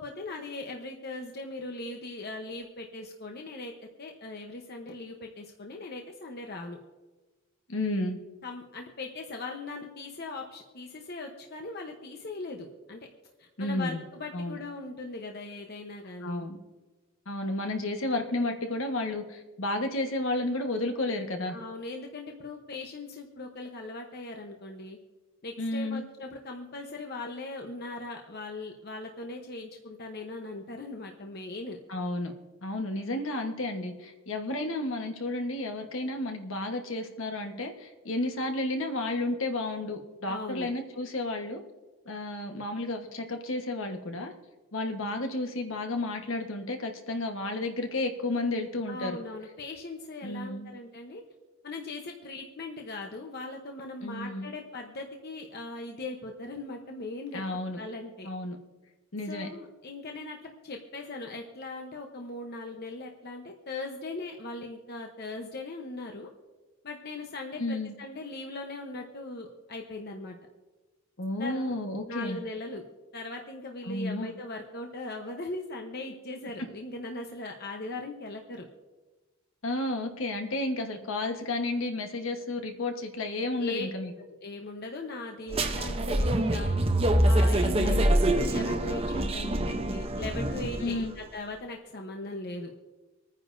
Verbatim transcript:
పోతే నాది every Thursday మీరు లీవ్ తి ఆహ్, లీవ్ పెట్టేసుకోండి. నేనైతే ఆహ్, ఎవ్రీ సండే లీవ్ పెట్టేసుకోండి. నేనైతే సండే రాను. హ్మ్. కం అంటే పెట్టేసా. వాళ్ళు నన్ను తీసే ఆప్షన్ తీసేసేయొచ్చు కానీ వాళ్ళు తీసేయలేదు. అంటే మన హ్మ్. వర్క్ బట్టి అవును. కూడా ఉంటుంది గదా! ఏదైనా గాని. అవును. అవును. మనం చేసే వర్క్‌ని బట్టి కూడా వాళ్ళు బాగా చేసే వాళ్ళని కూడా వదులుకోలేరు కదా! అవును. ఎందుకంటే ఇప్పుడు పేషెంట్స్ ఇప్పుడు ఒకళ్ళకి అలవాటయ్యారనుకోండి. నెక్స్ట్ టైమ్ హ్మ్. వచ్చినప్పుడు కంపల్సరీ వాళ్ళే ఉన్నారా? వాళ్ వాళ్ళతోనే చేయించుకుంటా నేను అని అంటారనమాట మెయిన్. అవును. అవును. నిజంగా అంతే అండి. ఎవరైనా మనం చూడండి ఎవరికైనా మనకి బాగా చేస్తున్నారు అంటే ఎన్ని సార్లెళ్ళినా వాళ్ళుంటే బావుండు. అవును. డాక్టర్‌లైనా చూసేవాళ్ళు ఆహ్, మామూలుగా చెకప్ చేసేవాళ్ళు కూడా వాళ్ళు బాగా చూసి, బాగా మాట్లాడుతుంటే ఖచ్చితంగా వాళ్ళ దగ్గరికే ఎక్కువ మందెళ్తూ ఉంటారు. అవునవును. పేషెంట్స్ ఎలా హ్మ్. ఉంటారంటే అండి, మనం చేసే ట్రీట్మెంట్ గాదు. వాళ్ళతో మనం హ్మ్. మాట్లాడే పద్ధతికి ఆహ్, ఇది అయిపోతారనమాట మెయిన్‌గా అవును. చెప్పాలంటే. అవును. సో, నిజమే. ఇంక నేనట్లా చెప్పేసాను. ఎట్లా అంటే ఒక మూడు, నాలుగు నెలలు ఎట్లా అంటే థర్స్‌డేనే వాళ్ళింకా థర్స్‌డేనే ఉన్నారు. బట్ నేను సండే ప్రతి హ్మ్. సండే లీవ్‌లోనే ఉన్నట్టు అయిపోయిందనమాట. తర్వా ఓహ్! ఓకే. నాలుగు నెలలు. తర్వాత ఇంక వీళ్ళు ఈ అమ్మో! అమ్మాయితో వర్కౌట్ అవ్వదని సండే ఇచ్చేసారు. ఇంక నన్నసలు ఆదివారం కెలకరు. ఆ! ఓకే. అంటే ఇంకసలు కాల్స్ కానియండి, మెసేజెస్, రిపోర్ట్స్ ఇట్లా ఏముండదింక మీకు. ఏముండదు. ఏముండదు. నాది ఎట్లా అంటే ఇంకా ఆహ్, ఎనిమిది నుంచి సెవెన్ టు ఎయిట్ టైం ఉంటది. పదకొండు ఎనిమిది ఇంక ఆ తర్వాత నాకు సంబంధం లేదు.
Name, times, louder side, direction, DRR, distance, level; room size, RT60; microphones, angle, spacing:
voice 1, 0.0-3.7 4.0-6.8 8.4-13.1 13.4-16.5 21.5-25.0 25.4-31.8 40.3-40.7 48.9-51.2 51.6-58.3 59.3-66.3 66.8-70.4 71.4-71.7 72.1-72.8 73.1-78.7 83.6-83.9 84.4-86.8 87.2-92.7, left 2 dB, 45° left, 2 dB, 0.9 m, -39 dB
voice 2, 7.7-8.2 13.6-14.0 14.3-14.6 16.2-16.6 17.3-21.6 25.6-26.0 31.9-32.3 32.6-41.6 42.0-44.3 44.7-49.2 50.2-50.7 54.0-54.5 57.3-57.8 58.2-58.6 59.1-59.5 67.6-67.9 71.2-72.4 73.8-74.3 79.6-84.1 87.7-88.1 90.8-91.1, left 2 dB, 65° left, 4 dB, 1.3 m, -32 dB
sound 1, 85.5-91.1, right 1 dB, 25° right, 0.7 m, -25 dB
26.0 x 9.6 x 2.7 m, 1.2 s
head